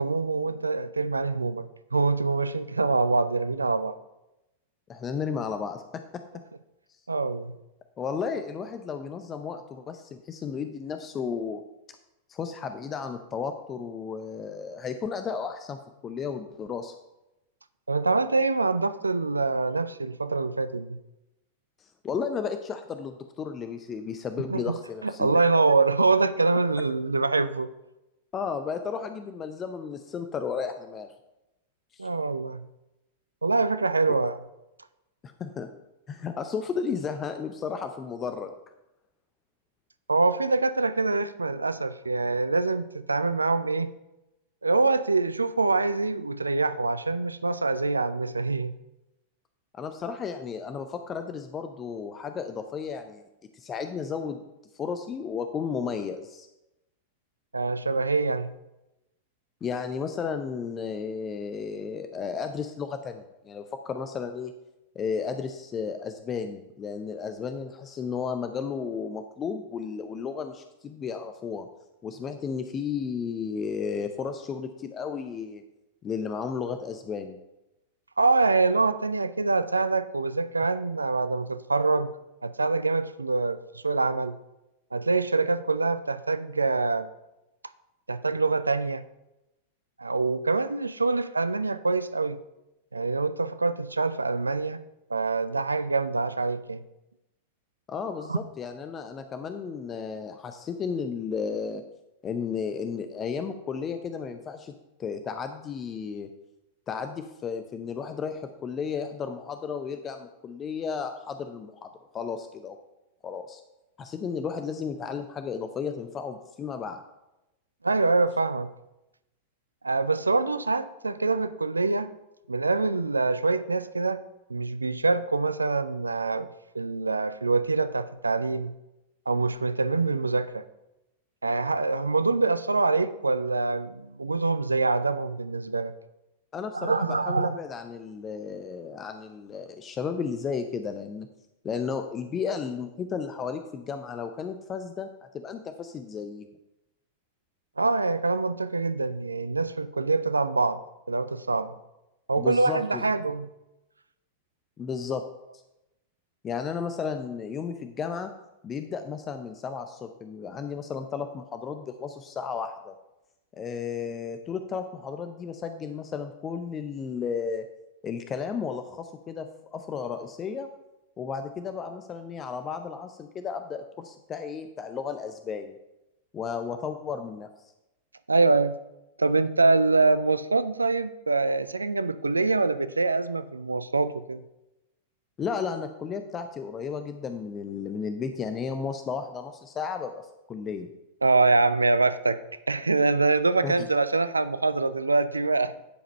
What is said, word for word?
عموما هو انت ترمي عليه همومك هو تبقوا ماشيين كده مع بعض يرمينا على بعض. احنا نرمي على بعض. اه والله. والله الواحد لو ينظم وقته بس بحيث انه يدي لنفسه فسحة بعيدة عن التوتر، وهيكون أداؤه أحسن في الكلية والدراسة. طب انت عملت ايه مع الضغط النفسي الفترة اللي فاتت دي؟ والله ما بقتش أحضر للدكتور اللي بيس- بيسبب لي ضغط نفسي الله ده. ينور، هو ده الكلام اللي بحبه. اه بقيت أروح أجيب الملزمة من السنتر وأريح دماغي. اه والله. والله فكرة حلوة. أصل هو فضل يزهقني بصراحة في المدرج. هو في دكاترة كده رخمة للأسف، يعني لازم تتعامل معاهم ايه، هو تشوف هو عايز ايه وتريحه عشان مش ناقصة أذية على الناس اهي. أنا بصراحة يعني أنا بفكر أدرس برضو حاجة إضافية يعني تساعدني أزود فرصي وأكون مميز. آه، شبهية يعني. يعني مثلا آه، ادرس لغة تانية، يعني بفكر مثلا ايه، آه، ادرس آه، اسباني، لان الاسباني انا حاسس ان هو مجاله مطلوب وال- واللغة مش كتير بيعرفوها، وسمعت ان في آه، فرص شغل كتير قوي للي معاهم لغات اسباني. اه يعني نوع تانية كده هتساعدك، وبالذات كمان بعد ما تتخرج هتساعدك جامد في في سوق العمل. هتلاقي الشركات كلها بتحتاج بتحتاج لغة تانية. وكمان الشغل في ألمانيا كويس قوي، يعني لو انت فكرت تشتغل في ألمانيا فده حاجة جامدة عاش عليك يعني. اه بالظبط، يعني انا انا كمان آه، حسيت ان ال ان ان ايام الكليه كده ما ينفعش ت- تعدي تعدي في في ان الواحد رايح الكليه يحضر محاضره ويرجع من الكليه حاضر المحاضره خلاص كده اهو. خلاص، حسيت ان الواحد لازم يتعلم حاجه اضافيه تنفعه فيما بعد. ايوه ايوه فاهمك. آه بس برضه ساعات كده في الكلية بنقابل آه، شوية ناس كده مش بيشاركوا مثلا آه، في ال- في الوتيرة بتاعة التعليم، أو مش مهتمين بالمذاكرة. يعني ه- هم دول بيأثروا عليك ولا وجودهم زي عدمهم بالنسبة لك؟ انا بصراحه بحاول ابعد عن ال عن ال الشباب اللي زي كده، لان لانه البيئه المحيطه اللي حواليك في الجامعه لو كانت فاسده هتبقى انت فاسد زيهم. اه يعني كلام منطقي جدا، يعني الناس في الكلية بتدعم بعض في الأوقات الصعبة، هو كل واحد بالظبط. لحاله. بالظبط، يعني انا مثلا يومي في الجامعه بيبدا مثلا من سبعة الصبح، بيبقى عندي مثلا ثلاث محاضرات بيخلصوا الساعه واحدة. آه، طول الثلاث محاضرات دي بسجل مثلا كل ال- الكلام والخصه كده في افرع رئيسيه، وبعد كده بقى مثلا ايه على بعد العصر كده ابدا الكورس بتاعي ايه بتاع اللغه الاسباني و- واطور من نفسي. ايوه ايوه. طب انت المواصلات طيب آه، ساكن جنب الكلية ولا بتلاقي أزمة في المواصلات وكده؟ لا لا، انا الكليه بتاعتي قريبه جدا من ال... من البيت، يعني هي مواصله واحده نص ساعه ببقى في الكليه. اه يا عم يا بختك انا يا دوبك انزل عشان الحق المحاضرة دلوقتي بقى.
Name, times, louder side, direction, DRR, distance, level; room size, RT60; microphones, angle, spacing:
voice 1, 0.0-1.7 1.9-4.0 7.1-7.6 17.9-21.0 24.5-24.8 25.0-27.7 32.0-32.7 33.4-34.4 40.1-43.9 44.6-48.7 57.5-58.5 78.2-82.1 82.4-84.4 84.9-87.1 88.1-89.0 90.0-92.4 92.9-94.8 95.1-96.8 98.3-98.4 117.8-118.7 119.8-122.1 122.5-124.2 124.5-126.5 126.7-128.7 129.3-130.6 131.4-135.9 136.7-137.6 147.8-150.8 151.1-151.7 152.3-153.5 178.3-178.8 179.2-184.4 191.2-192.4 192.7-195.8, right 3 dB, 80° right, 15 dB, 0.3 m, -25 dB
voice 2, 4.9-6.2 8.0-11.6 12.3-16.9 21.8-25.3 28.3-31.1 31.9-32.1 34.1-34.2 35.2-35.7 36.1-38.5 49.7-53.2 53.5-54.4 54.7-56.5 59.6-64.5 65.0-71.7 72.0-75.6 76.0-77.4 97.9-101.8 102.2-104.7 105.0-106.3 106.9-111.9 112.1-112.8 113.2-113.6 114.0-117.0 136.5-141.3 141.6-145.1 145.3-146.5 152.4-153.0 154.8-155.3 156.4-158.3 158.6-162.9 163.5-167.7 168.0-170.7 171.2-175.8 176.3-177.5 185.4-190.9 193.6-193.9, left 6 dB, 25° left, 8 dB, 0.6 m, -33 dB
10.0 x 5.1 x 5.3 m, 0.94 s
figure-of-eight pair, 90°, 0 cm